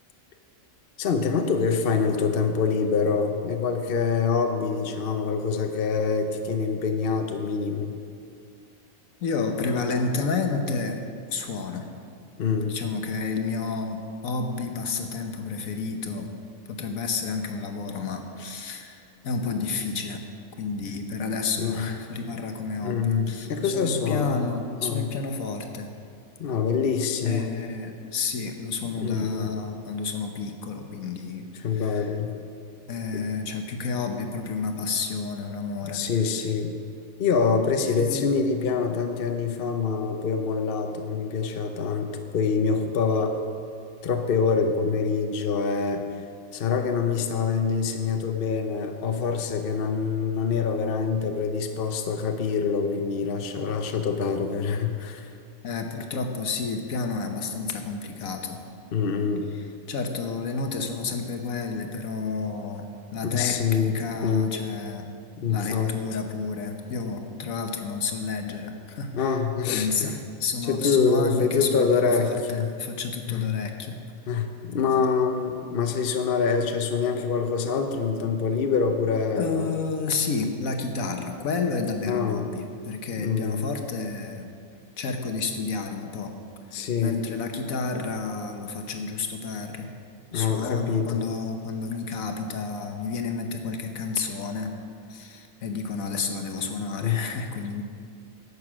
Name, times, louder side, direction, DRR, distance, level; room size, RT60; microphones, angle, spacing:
voice 1, 1.0-7.9 12.4-12.8 21.6-21.9 22.8-24.4 24.8-25.1 26.4-27.5 28.9-29.5 31.6-32.3 35.9-36.7 37.2-43.3 44.0-46.0 46.5-55.3 58.9-59.5 63.2-64.5 65.4-65.9 69.1-70.2 70.7-72.7 73.3-73.6 74.3-79.7 82.1-82.4 83.2-83.7 86.7-87.2 90.3-91.3 97.0-97.2, left 5 dB, 50° left, 5 dB, 0.8 m, -25 dB
voice 2, 9.2-11.0 11.3-11.9 12.6-16.3 16.7-20.2 20.6-25.9 27.2-31.5 31.7-32.1 32.9-36.0 37.8-38.3 55.6-58.6 59.5-65.1 65.5-69.4 69.7-74.0 79.4-84.5 85.0-86.3 87.0-89.9 90.3-94.8 95.1-97.8, left 4 dB, 75° left, 4 dB, 1.4 m, -30 dB
11.0 x 8.3 x 6.1 m, 2.3 s
omnidirectional pair, 1.5 m